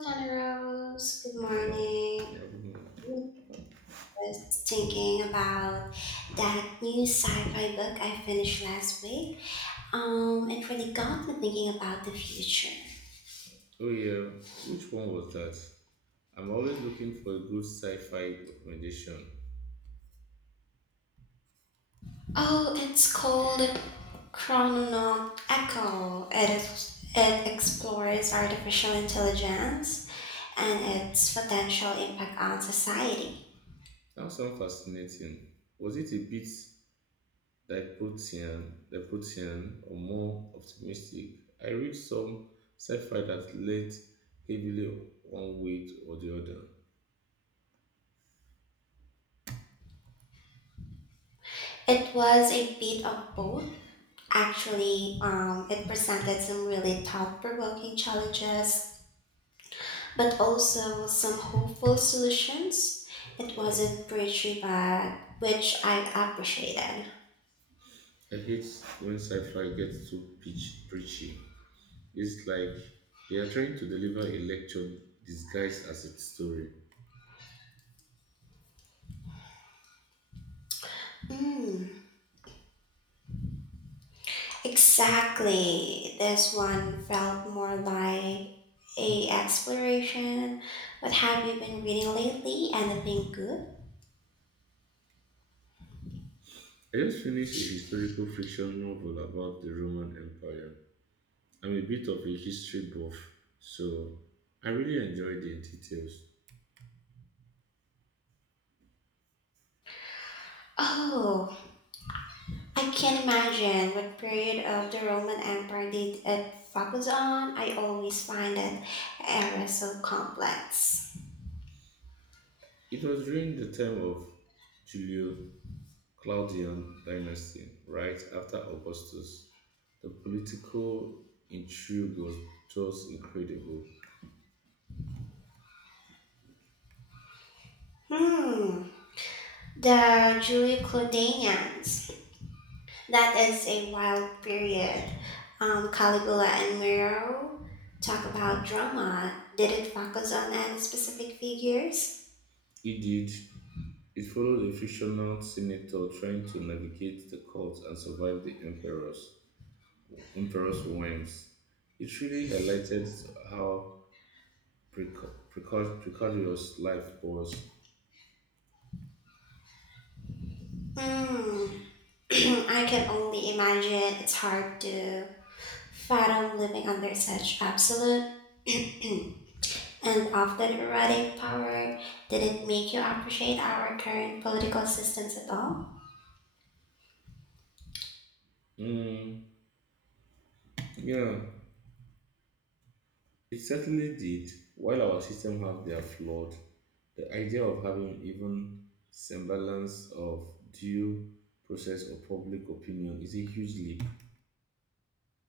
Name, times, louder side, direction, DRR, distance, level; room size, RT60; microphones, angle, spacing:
voice 1, 0.0-2.3 3.0-3.2 4.2-4.4 4.7-13.0 13.3-13.5 14.6-14.7 22.0-25.2 25.5-27.3 27.6-33.3 51.4-53.8 54.3-58.8 59.7-65.1 65.4-67.1 73.2-73.3 77.4-77.5 79.2-79.5 80.3-80.4 80.8-81.9 83.3-83.6 84.2-88.4 88.9-93.6 96.0-96.2 97.5-97.7 109.9-111.6 112.0-116.4 116.7-121.5 135.0-135.1 137.2-137.4 138.1-142.1 142.7-147.7 148.0-151.1 151.4-152.1 153.7-153.9 162.5-162.6 170.2-171.9 172.3-178.2 178.7-179.2 179.6-186.1, left 2 dB, 25° left, 2 dB, 0.5 m, -29 dB
voice 2, 1.4-3.1 3.5-4.1 6.3-6.6 13.8-15.7 16.4-19.3 34.2-35.4 35.8-36.6 37.7-41.3 41.6-42.4 42.8-44.0 44.5-46.7 49.5-49.6 53.8-53.9 56.2-56.3 61.5-62.0 63.3-63.9 67.9-68.0 68.3-71.4 72.1-72.9 73.3-76.7 82.4-82.5 87.8-87.9 89.1-89.2 96.5-96.7 96.9-100.7 101.6-103.3 103.6-104.2 104.6-106.2 106.8-106.9 113.1-113.2 122.9-124.3 124.9-125.4 126.2-129.4 130.0-131.2 131.5-132.4 132.8-133.9 135.1-135.3 147.7-147.8 152.8-153.4 154.2-159.3 160.1-161.5 162.0-163.9 164.9-167.6 188.8-189.4 190.8-191.5 192.0-192.1 193.5-196.6 197.2-198.7 199.2-201.3 201.7-204.1, right 5 dB, 60° right, 7 dB, 0.3 m, -36 dB
3.0 x 2.6 x 4.3 m, 0.69 s
head